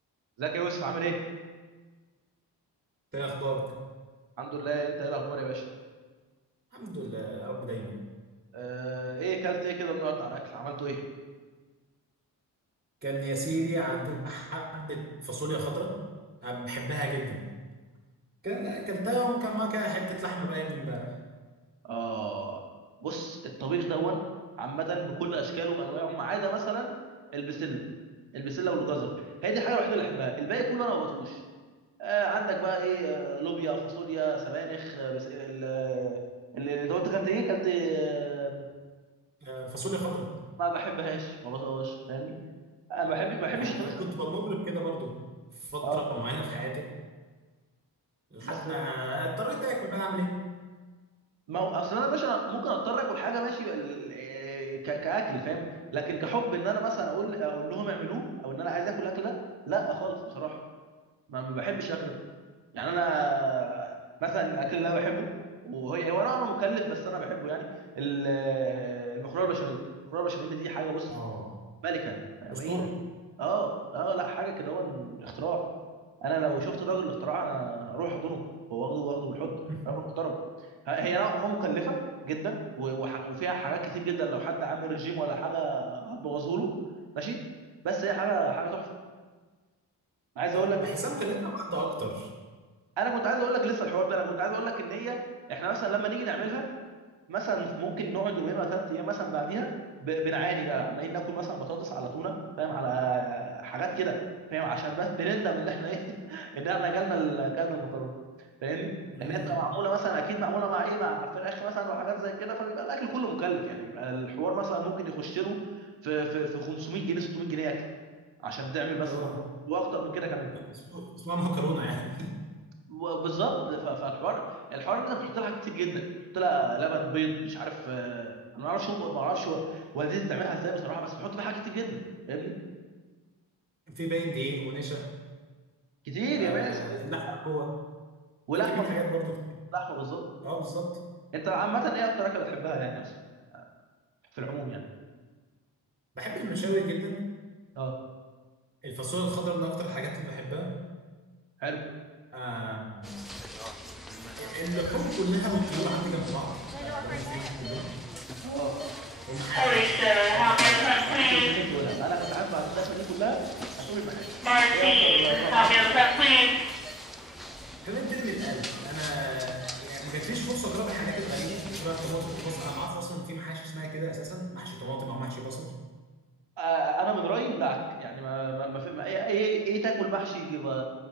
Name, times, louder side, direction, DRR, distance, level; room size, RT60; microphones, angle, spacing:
voice 1, 0.4-1.2 4.4-5.6 8.5-11.0 21.8-22.6 23.0-24.2 24.6-26.9 27.3-27.8 28.3-31.4 32.0-36.2 36.5-38.6 40.6-42.3 42.9-44.0 45.8-46.0 48.4-48.8 51.5-55.6 55.9-59.4 59.7-60.6 61.3-62.1 62.7-64.0 64.2-65.3 65.6-67.6 67.9-69.8 70.1-71.1 71.8-72.9 73.4-75.7 76.2-78.4 78.7-79.6 79.9-80.4 80.8-86.7 87.1-87.4 87.8-88.9 90.4-90.9 93.0-95.2 95.5-96.7 97.3-99.7 100.0-104.2 104.5-108.1 108.6-108.9 109.2-115.6 116.0-117.8 118.4-119.4 119.7-120.5 122.9-126.0 126.3-132.0 132.3-132.6 136.0-137.0 138.5-139.0 139.7-140.2 141.3-143.1 143.5-143.6 144.3-144.8 147.8-148.0 151.6-151.8 158.4-158.8 160.3-163.5 163.8-164.3 164.7-166.0 176.6-180.8, right 4 dB, 80° right, 3 dB, 1.0 m, -31 dB
voice 2, 3.1-3.7 6.7-8.0 13.0-16.0 16.4-17.4 18.4-21.2 39.4-40.3 43.6-45.2 45.6-46.9 48.3-50.4 71.1-71.6 72.5-72.9 79.7-79.8 90.5-92.3 109.1-109.5 119.0-119.4 120.7-122.4 133.9-135.1 136.3-137.7 138.6-139.6 140.4-141.0 146.1-147.3 148.8-150.8 152.3-153.1 154.1-157.9 159.3-159.9 167.8-175.7, right 1 dB, 20° right, 0 dB, 1.5 m, -33 dB
sound 1, 153.1-167.8 168.1-172.8, equal, ahead, 0.4 m, -28 dB
6.0 x 5.3 x 4.2 m, 1.4 s
supercardioid pair, 45°, 44 cm